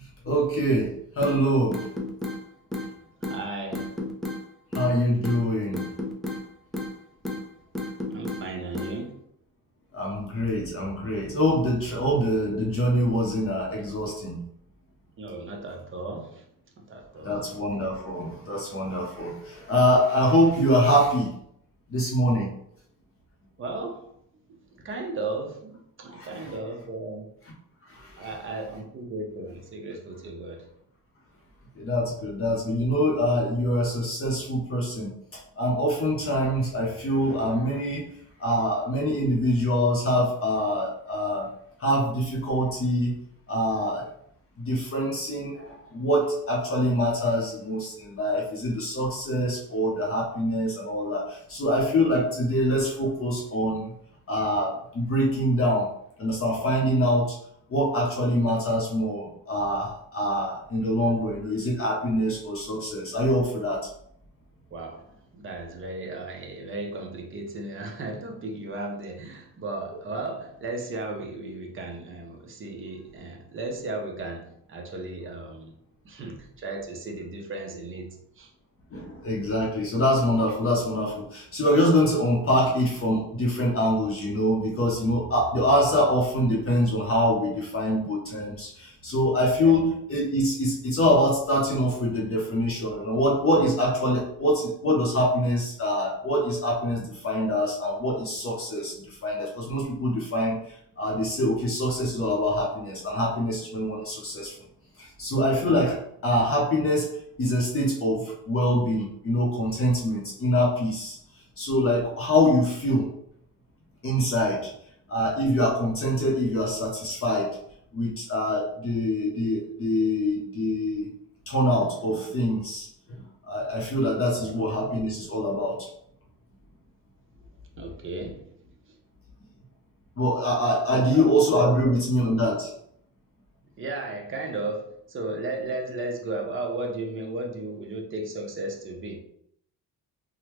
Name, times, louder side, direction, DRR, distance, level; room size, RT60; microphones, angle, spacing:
voice 1, 0.2-1.8 4.7-5.9 9.9-14.4 17.2-21.3 21.9-22.5 26.1-26.3 27.9-28.3 31.8-35.1 35.6-38.0 38.4-41.5 41.8-43.1 43.5-44.0 44.6-53.9 54.3-55.9 56.2-57.4 57.7-63.9 78.9-104.5 105.0-107.1 107.4-111.1 111.6-113.1 114.0-114.7 115.1-117.6 117.9-121.1 121.5-123.2 123.5-125.9 130.2-132.7, equal, 35° left, -3 dB, 0.7 m, -24 dB
sound 1, 1.2-1.4 1.7-2.4 2.7-2.9 3.2-3.4 3.7-4.4 4.7-4.9 5.2-5.4 5.7-6.4 6.7-6.9 7.2-7.4 7.7-8.4 8.7-8.9, left 2 dB, ahead, 0.3 m, -32 dB
voice 2, 3.2-3.9 8.1-9.2 15.2-16.4 16.8-17.5 23.6-24.1 24.5-24.6 24.8-27.3 28.2-30.7 64.7-65.0 65.3-75.7 76.0-78.1 78.4-78.5 89.6-89.9 124.3-124.5 127.8-128.5 130.9-131.2 131.6-132.0 133.8-139.2, right 2 dB, 30° right, 2 dB, 0.7 m, -35 dB
3.6 x 2.1 x 3.0 m, 0.69 s
cardioid pair, 130°, 38 cm